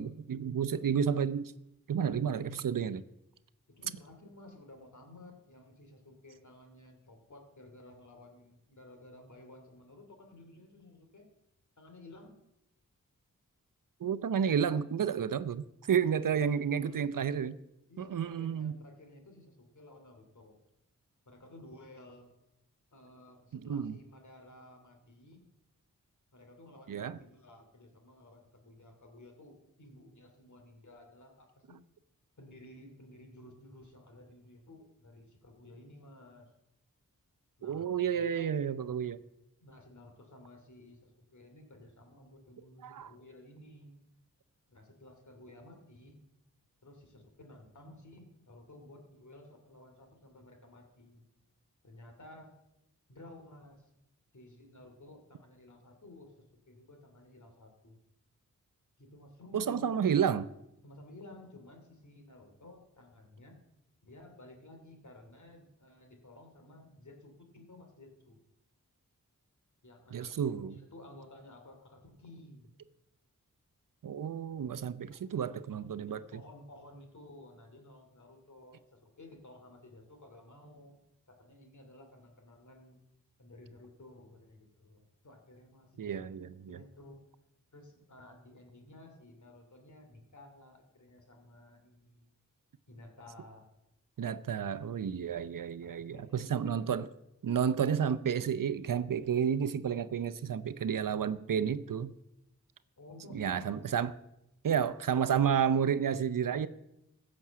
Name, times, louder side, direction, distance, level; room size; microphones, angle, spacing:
voice 1, 0.0-1.5 1.9-3.0 14.0-17.6 18.0-18.8 23.5-24.0 26.9-27.2 37.6-39.2 42.8-43.1 59.5-60.5 70.1-70.8 74.0-76.4 86.0-86.8 94.2-97.1 97.4-102.1 103.3-104.1 104.6-106.7, right 8 dB, 75° right, 0.6 m, -31 dB
voice 2, 0.7-1.0 2.3-2.4 3.8-11.3 11.8-12.4 16.8-17.3 17.9-20.6 21.2-22.3 22.9-25.4 26.3-31.8 32.4-36.5 37.6-38.5 39.6-44.0 44.7-46.2 46.8-51.3 51.8-52.5 53.1-53.9 54.3-56.3 56.7-58.0 59.0-59.9 60.8-63.6 64.1-68.4 69.8-70.3 70.6-72.7 75.0-80.9 81.3-83.0 83.4-86.3 86.7-87.2 87.7-92.3 92.9-93.7 95.8-97.0 103.0-103.9, left 1 dB, 60° left, 2.8 m, -54 dB
15.5 x 6.2 x 7.4 m
cardioid pair, 55°, 33 cm